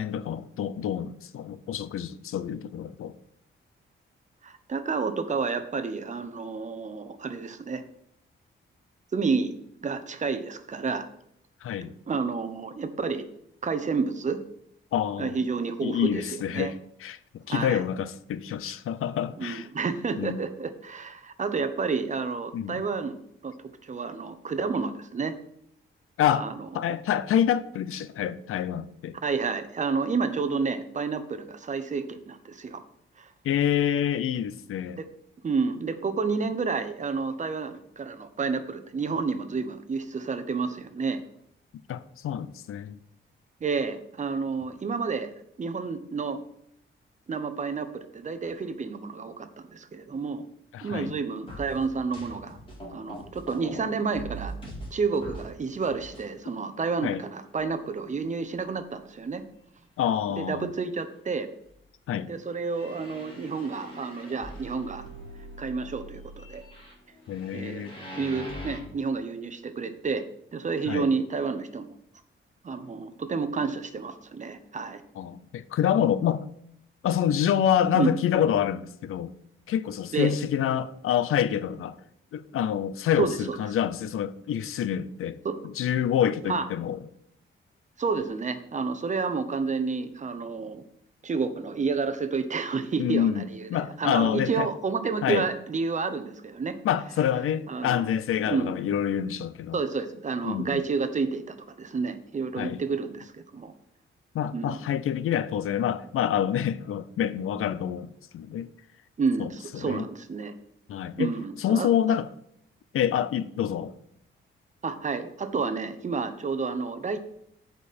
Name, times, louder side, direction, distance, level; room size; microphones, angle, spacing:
voice 1, 0.0-3.1 11.6-11.9 14.9-15.4 15.8-16.7 17.0-19.7 20.2-20.4 22.5-22.8 26.2-26.5 26.7-29.2 33.4-35.0 41.9-43.0 50.7-51.1 57.0-57.2 60.0-60.7 62.1-62.3 67.3-67.9 70.9-71.1 75.2-76.5 77.0-79.3 79.7-82.0 82.3-85.4 85.6-87.0 93.0-94.7 95.2-95.5 96.8-99.8 100.4-100.8 102.6-102.8 104.3-108.7 109.4-110.1 110.9-112.3 112.9-113.9, left 9 dB, 90° left, 0.7 m, -27 dB
voice 2, 4.4-7.8 9.1-9.5 9.8-11.1 12.1-13.3 13.6-14.4 15.2-16.2 16.5-16.7 17.5-17.9 19.4-23.2 23.4-23.5 23.8-25.3 26.3-26.7 29.2-32.8 33.2-33.3 35.0-35.1 35.4-41.2 43.6-45.3 45.6-46.4 47.3-50.4 50.8-52.6 52.9-54.5 54.9-59.4 60.4-61.5 62.2-65.1 65.6-66.6 67.5-70.2 70.5-72.0 72.6-75.0 77.9-78.1 80.1-80.4 83.2-83.6 85.4-85.6 86.5-86.6 88.0-90.8 91.2-93.7 94.0-96.8 97.7-98.0 98.5-98.7 99.7-103.7 104.5-104.8 109.2-110.5 111.2-111.9 114.8-117.2, right 4 dB, 35° right, 1.0 m, -30 dB
sound 1, 51.5-53.8 54.1-55.5 55.8-56.3 56.8-56.9 57.6-57.7 58.2-58.3 62.7-68.8, right 1 dB, 25° left, 4.0 m, -41 dB
15.0 x 5.5 x 4.3 m
wide cardioid pair, 135°, 21 cm